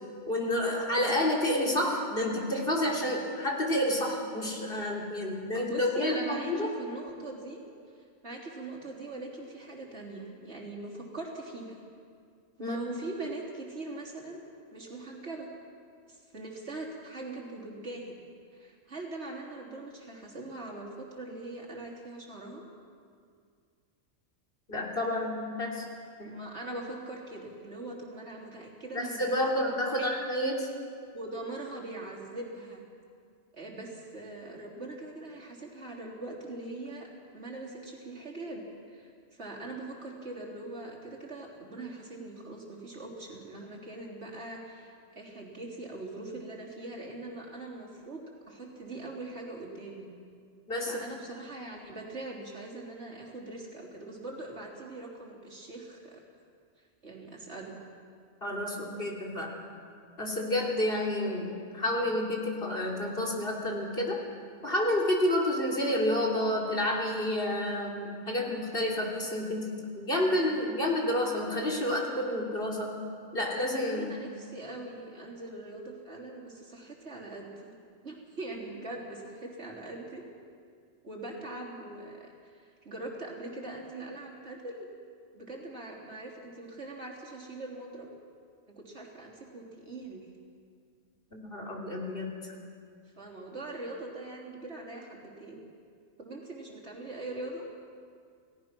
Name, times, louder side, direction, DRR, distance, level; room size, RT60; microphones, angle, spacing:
voice 1, 0.3-6.7 12.6-12.8 24.7-25.9 26.2-26.4 28.9-30.7 50.7-51.0 58.4-59.5 60.2-64.2 64.6-72.9 73.3-74.1 91.3-92.5, left 1 dB, 50° left, -1 dB, 3.5 m, -29 dB
voice 2, 5.6-7.6 8.2-11.8 12.6-14.4 14.7-15.5 16.1-18.2 18.5-22.6 26.3-30.1 31.1-32.8 33.5-38.6 38.9-50.1 50.8-56.2 57.0-57.8 73.9-77.7 78.0-80.2 81.0-84.9 85.3-88.1 88.7-90.3 93.2-95.7 96.2-97.7, right 2 dB, 60° right, -2 dB, 3.7 m, -42 dB
29.5 x 17.5 x 6.1 m, 2.2 s
omnidirectional pair, 1.3 m